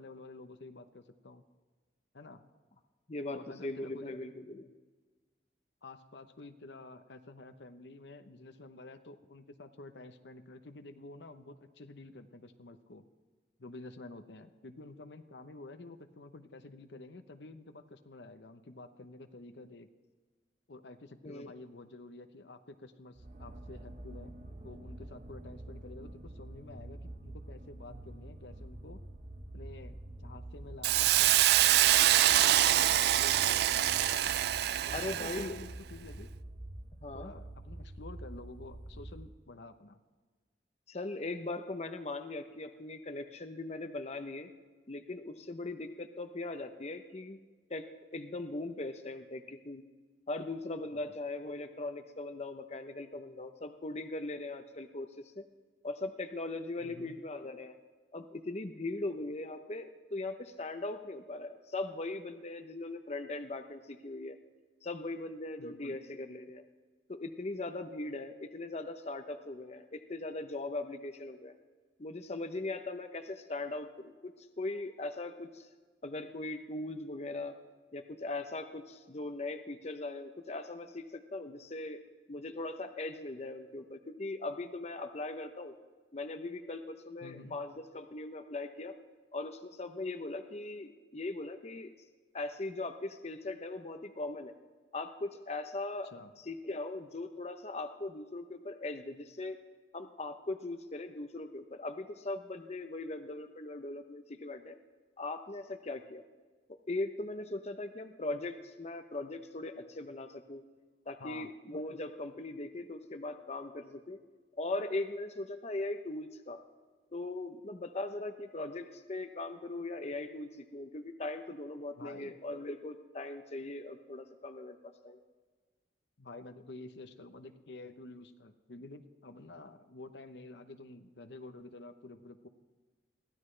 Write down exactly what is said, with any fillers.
Level वाले लोगों से ही बात कर सकता हूँ, है ना। ये बात और तो अगर सही तेरे बोली को भाई, बिल्कुल बिल्कुल। आसपास कोई तेरा ऐसा है फैमिली में बिजनेस मेंबर है तो उनके साथ थोड़ा टाइम स्पेंड कर, क्योंकि देख वो ना बहुत अच्छे से डील करते हैं कस्टमर्स को, जो बिजनेसमैन होते हैं, क्योंकि उनका मेन काम ही वो है कि वो कस्टमर को कैसे डील करेंगे तभी उनके पास कस्टमर आएगा। उनकी बात करने का तरीका देख। और आईटी सेक्टर में हम्म। भाई ये बहुत जरूरी है कि आपके कस्टमर्स आपसे हैप्पी रहें, तो उनके साथ थोड़ा टाइम स्पेंड करेगा तो तेरे को समझ में आएगा कि उनको कैसे बात करनी है, कैसे उनको अपने झांसे में लाना है, कैसे उनको खुश करना है, ये सब चीजें हैं। और अरे मेरे को भाई। एक चीज तो ठीक लगी, थोड़ा हाँ। अपना एक्सप्लोर कर, लोगों को सोशल बढ़ा अपना। चल एक बार को मैंने मान लिया कि अपनी कनेक्शन भी मैंने बना लिए, लेकिन उससे बड़ी दिक्कत तो अब ये आ जाती है कि टेक एकदम बूम पे है इस टाइम, टेक की फील्ड। हर दूसरा बंदा, हाँ चाहे वो इलेक्ट्रॉनिक्स का बंदा हो, मैकेनिकल का बंदा हो, सब कोडिंग कर ले रहे हैं आजकल कोर्सेज से, और सब टेक्नोलॉजी वाली हम्म फील्ड में आ जा रहे हैं। अब इतनी भीड़ हो गई है यहाँ पे, तो यहाँ पे स्टैंड आउट नहीं हो पा रहा है। सब वही बंदे हैं जिन्होंने फ्रंट एंड बैक एंड सीखी हुई है, सब वही बंदे हैं जो बिल्कुल। डीएसए कर ले रहे हैं। तो इतनी ज्यादा भीड़ है, इतने ज्यादा स्टार्टअप्स हो गए हैं, इतने ज्यादा जॉब एप्लीकेशन हो गए हैं, मुझे समझ ही नहीं आता मैं कैसे स्टैंड आउट करूँ। कुछ कोई ऐसा कुछ, अगर कोई टूल्स वगैरह या कुछ ऐसा कुछ जो नए फीचर्स आए हो, कुछ ऐसा मैं सीख सकता हूँ जिससे मुझे थोड़ा सा एज मिल जाए उनके ऊपर। क्योंकि अभी तो मैं अप्लाई करता हूँ, मैंने अभी भी कल परसों में हम्म पांच दस कंपनियों में अप्लाई किया, और उसमें सब में ये बोला कि यही बोला कि ऐसी जो आपकी स्किल सेट है वो बहुत ही कॉमन है, आप कुछ ऐसा अच्छा। सीख के आओ जो थोड़ा सा आपको दूसरों के ऊपर एज दे, जिससे हम आपको चूज करें दूसरों के ऊपर। अभी तो सब बंदे वही वेब डेवलपमेंट वेब डेवलपमेंट सीखे बैठे हैं, आपने ऐसा क्या किया? तो एक तो मैंने सोचा था कि हम प्रोजेक्ट्स मैं प्रोजेक्ट्स थोड़े अच्छे बना सकूं, ताकि हाँ वो जब कंपनी देखे तो उसके बाद काम कर सके। और एक मैंने सोचा था एआई टूल्स का। तो मतलब बता जरा कि प्रोजेक्ट्स पे काम करूं या एआई टूल सीखूं, क्योंकि टाइम तो दोनों बहुत लेंगे भाई, और मेरे को टाइम चाहिए, अब थोड़ा सा कम है मेरे पास टाइम। भाई मैं तेरे को यही सजेस्ट करूंगा, देख एआई टूल यूज कर, क्योंकि देख अब ना वो टाइम नहीं रहा कि तुम गधे घोड़ों की तरह पूरे पूरे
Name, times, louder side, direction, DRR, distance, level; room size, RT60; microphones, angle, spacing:
voice 1, 0.0-1.4 2.1-2.4 3.3-4.2 5.8-13.0 13.6-19.9 20.7-24.4 24.6-29.0 29.5-32.4 33.0-34.0 34.9-36.3 37.1-40.0 50.9-51.0 56.8-57.2 65.6-66.0 87.2-87.6 96.1-96.3 111.2-111.5 121.9-122.4 126.2-132.5, left 2 dB, 70° left, 8 dB, 0.9 m, -50 dB
voice 2, 3.1-4.7 21.2-21.5 34.9-35.6 37.0-37.3 40.9-44.5 44.9-47.4 47.7-47.8 48.1-49.8 50.3-55.4 55.8-57.7 58.1-64.4 64.8-66.6 67.1-71.6 72.0-75.7 76.0-77.5 77.9-82.0 82.3-85.7 86.1-89.0 89.3-91.9 92.3-94.5 94.9-96.1 96.4-99.6 99.9-104.8 105.2-106.2 106.9-110.6 111.1-114.2 114.6-116.6 117.1-125.2, left 2 dB, 35° left, 7 dB, 0.7 m, -39 dB
sound 1, 23.1-39.4, right 1 dB, 35° right, 0.9 m, -47 dB
Hiss, 30.8-35.6, right 13 dB, 60° right, 0.3 m, -25 dB
22.5 x 16.0 x 3.3 m, 1.4 s
head